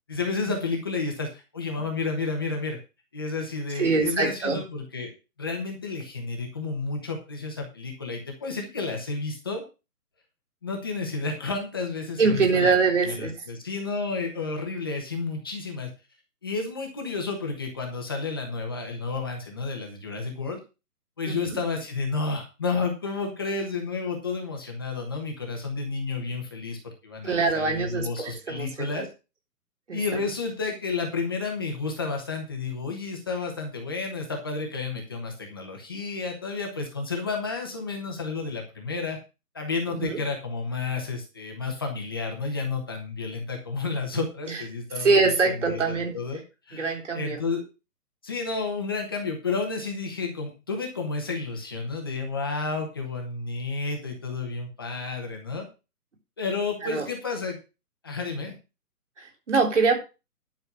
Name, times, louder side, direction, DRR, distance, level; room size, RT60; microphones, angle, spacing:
voice 1, 0.1-2.8 3.1-5.1 5.4-9.6 10.6-12.7 13.0-15.9 16.4-20.6 21.2-29.1 29.9-39.2 39.5-45.3 45.6-46.4 46.7-47.6 48.2-55.7 56.4-57.6 58.0-58.5, left 4 dB, 15° left, 1 dB, 1.2 m, -31 dB
voice 2, 3.8-4.6 12.2-13.4 21.3-21.6 27.2-28.7 28.9-29.1 29.9-30.2 39.9-40.2 44.1-44.6 45.0-46.2 46.7-47.4 56.8-57.1 59.2-60.0, right 4 dB, 50° right, 3 dB, 3.7 m, -24 dB
11.0 x 6.7 x 5.5 m, 0.29 s
hypercardioid pair, 175°, 47 cm